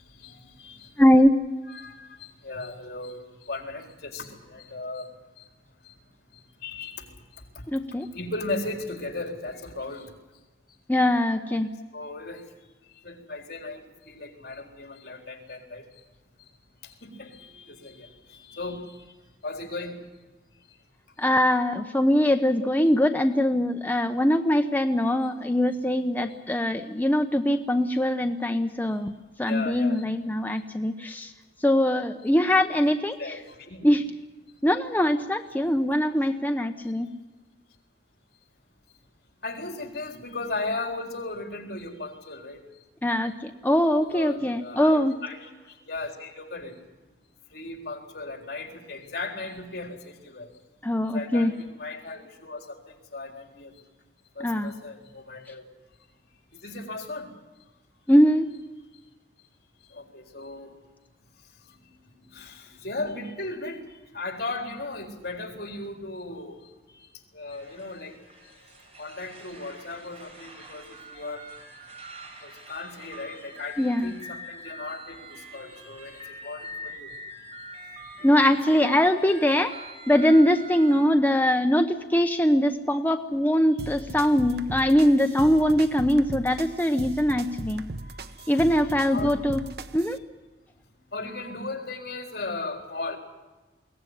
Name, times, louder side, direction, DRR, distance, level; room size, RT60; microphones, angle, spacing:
voice 1, 0.0-0.9 1.7-5.1 5.4-5.5 5.8-5.9 6.6-7.1 7.5-7.6 8.1-10.1 11.3-11.6 11.9-12.4 13.0-15.9 16.8-19.0 19.4-20.0 25.8-26.4 29.4-30.1 30.9-31.0 33.0-33.9 39.4-42.6 44.0-46.8 47.5-50.5 51.1-53.7 54.4-55.6 56.6-57.3 59.9-60.7 62.3-63.8 64.1-66.6 66.9-67.1 67.3-68.2 69.0-71.4 72.4-77.1 78.5-78.8 83.5-83.9 88.0-89.4 91.1-93.2, left 2 dB, 60° left, 3 dB, 4.1 m, -37 dB
voice 2, 1.0-1.3 7.7-8.1 10.9-11.7 21.2-29.1 29.4-31.3 31.6-33.2 33.8-34.0 34.6-37.1 43.0-45.1 50.8-51.5 54.4-54.7 58.1-58.5 73.8-74.1 78.2-79.7 80.1-87.8 88.5-89.6 89.9-90.2, equal, 10° left, 6 dB, 0.7 m, -22 dB
sound 1, 67.5-81.1, right 1 dB, 40° right, 4.9 m, -44 dB
sound 2, 83.8-90.2, right 2 dB, 65° right, 1.1 m, -38 dB
22.0 x 17.5 x 9.9 m, 1.2 s
head